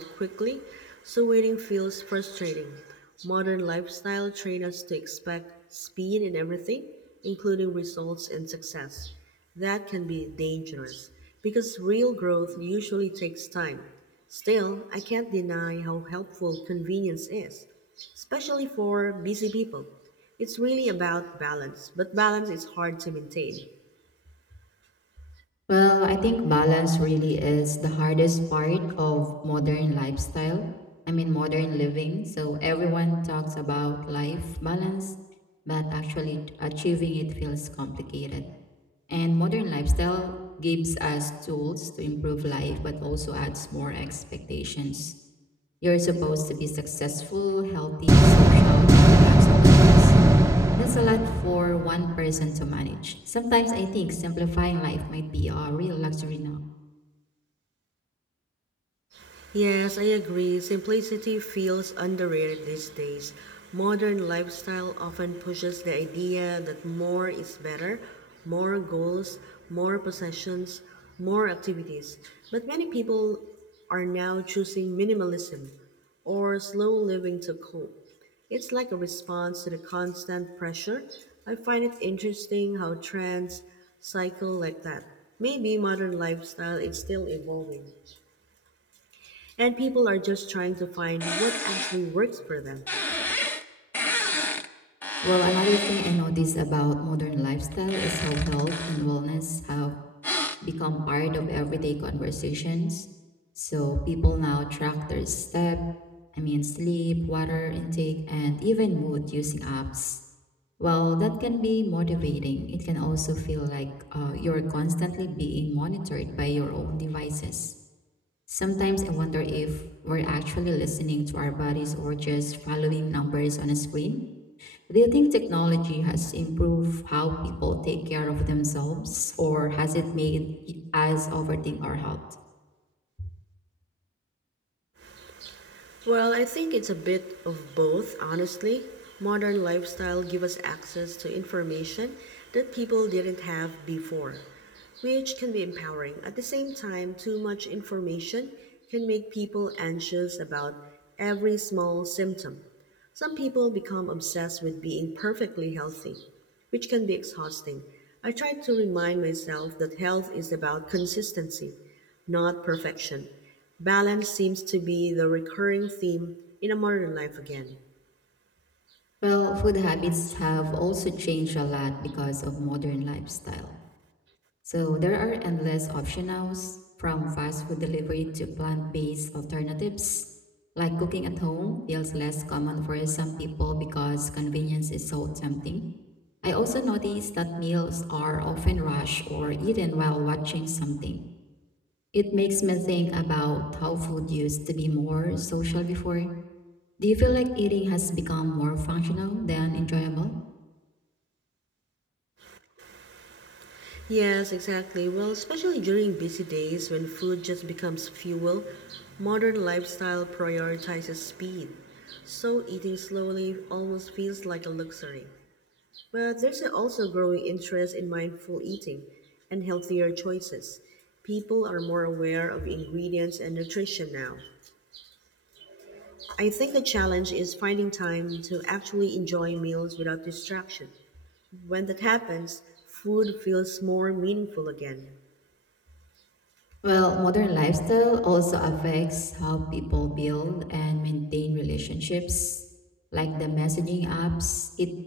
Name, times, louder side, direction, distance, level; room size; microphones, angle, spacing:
voice 1, 0.0-5.4 5.7-6.8 7.2-9.1 9.6-11.1 11.4-13.8 14.3-17.6 18.0-19.8 20.4-23.6 59.1-73.4 73.9-75.7 76.3-77.9 78.5-83.6 84.0-85.0 85.4-87.9 89.2-92.9 135.0-148.5 148.9-150.7 151.2-152.6 153.2-156.2 156.7-157.8 158.2-161.7 162.3-163.3 163.8-166.3 166.6-167.8 202.4-215.3 216.1-219.0 219.5-220.8 221.2-224.5 224.9-225.1 225.6-230.9 231.5-232.6 232.9-235.1, right 3 dB, 70° right, 1.1 m, -29 dB
voice 2, 25.7-30.6 31.1-35.0 35.6-38.5 39.1-44.2 44.5-45.1 45.8-50.1 50.8-56.6 95.2-99.9 100.6-103.0 103.6-105.8 106.4-110.2 110.8-113.9 114.1-117.7 118.5-124.2 124.6-132.2 169.2-173.7 174.7-176.7 177.0-180.2 180.8-185.8 186.4-191.2 192.1-196.3 197.0-200.3 236.8-242.5 243.1-244.9, left 1 dB, 50° left, 3.1 m, -27 dB
sound 1, 48.1-52.0, right 1 dB, 15° right, 0.8 m, -16 dB
sound 2, 91.2-92.0 92.9-93.6 93.9-94.7 95.0-96.2 97.7-99.0 100.2-100.6, left 1 dB, 10° left, 0.8 m, -29 dB
27.5 x 17.5 x 8.9 m
head